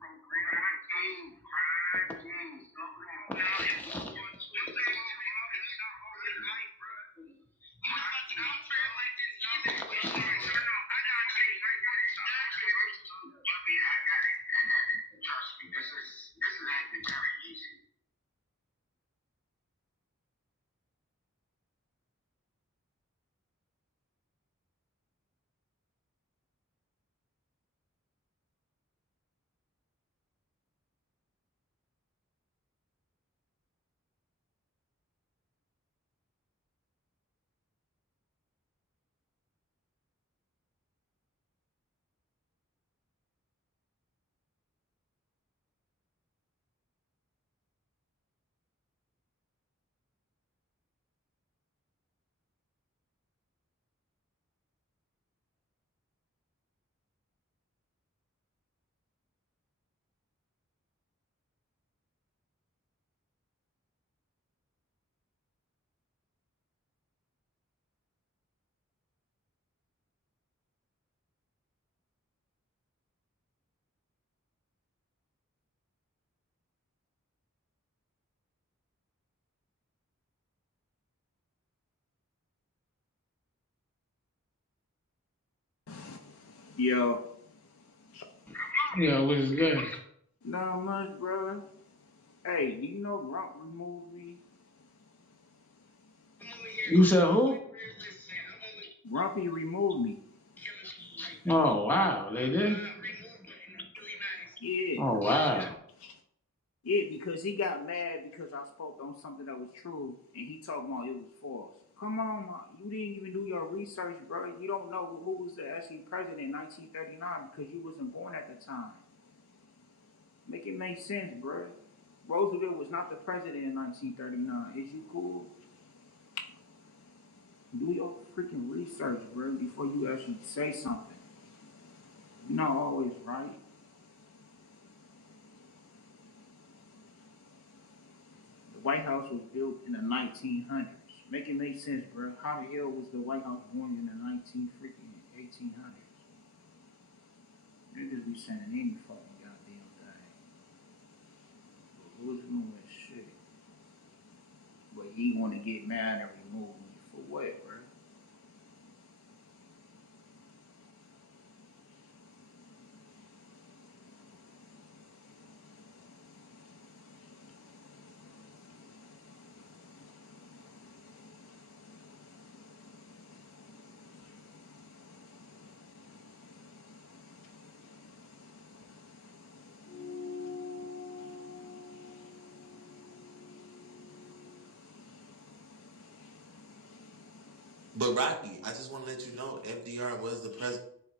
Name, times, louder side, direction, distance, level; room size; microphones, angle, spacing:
voice 1, 0.0-7.3 7.6-17.7 88.5-90.0 96.4-98.9 100.6-104.5 104.9-105.8, left 1 dB, 10° left, 0.9 m, -31 dB
voice 2, 85.9-88.6 90.4-94.4 99.0-100.2 104.6-105.0 106.0-106.2 106.8-111.7 112.0-119.0 120.4-121.9 122.2-188.0 190.6-190.8, left 3 dB, 70° left, 0.6 m, -39 dB
sound 1, 179.9-184.7, left 4 dB, 45° left, 0.8 m, -45 dB
voice 3, 187.9-190.8, right 2 dB, 90° right, 1.0 m, -34 dB
10.5 x 3.9 x 3.1 m
head